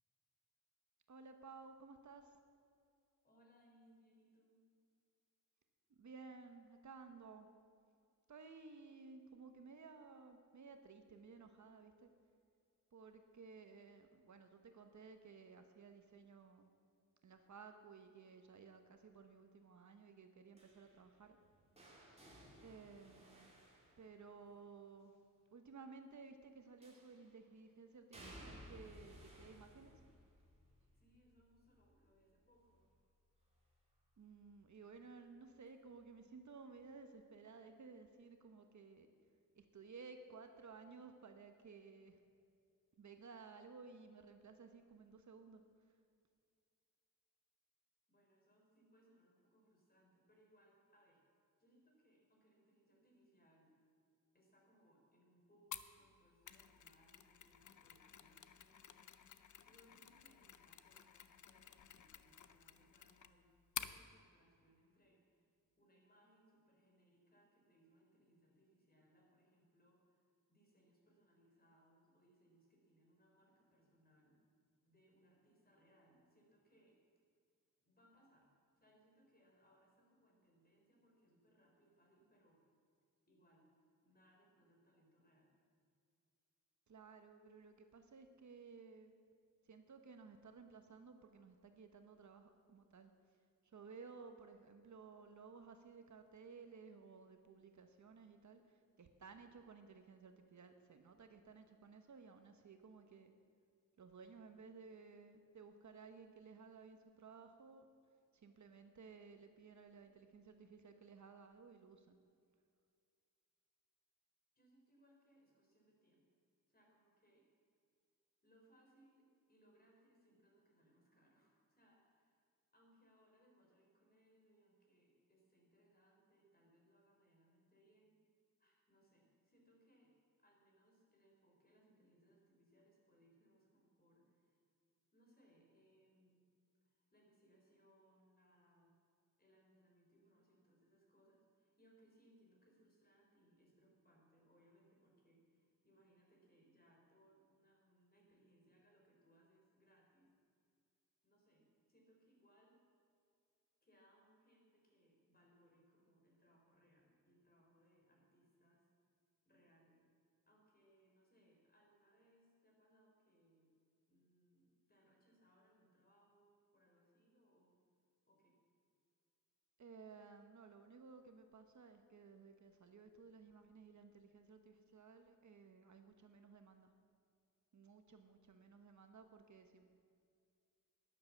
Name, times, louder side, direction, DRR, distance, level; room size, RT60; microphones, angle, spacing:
voice 1, 1.1-2.3 6.0-7.5 8.3-12.1 12.9-16.7 17.2-21.4 22.6-23.5 24.0-25.1 25.5-30.0 34.2-39.1 39.5-42.2 43.0-45.6 86.9-89.1 89.7-93.1 93.7-103.3 104.0-107.9 108.4-112.2 169.8-176.9 177.7-179.9, right 5 dB, 60° right, 7 dB, 1.1 m, -57 dB
voice 2, 3.2-4.7 30.9-32.9 48.1-51.2 51.6-53.7 54.3-65.5 65.8-74.4 74.9-77.0 77.8-78.5 78.8-82.6 83.3-83.7 84.0-85.5 114.5-116.3 116.7-117.5 118.4-122.4 122.7-128.2 128.6-134.6 135.1-136.5 136.8-138.9 139.4-150.3 151.2-152.8 153.8-158.9 159.4-160.0 160.5-163.7 164.1-167.8 168.3-168.6, equal, 25° left, -1 dB, 3.8 m, -72 dB
sound 1, 20.6-24.6 26.8-27.4 28.1-33.9 34.3-34.7 35.9-36.0, equal, 20° right, 3.0 m, -60 dB
Mechanisms, 55.7-64.0, left 9 dB, 60° left, 0.7 m, -53 dB
12.0 x 11.0 x 7.2 m, 2.3 s
wide cardioid pair, 125°, 34 cm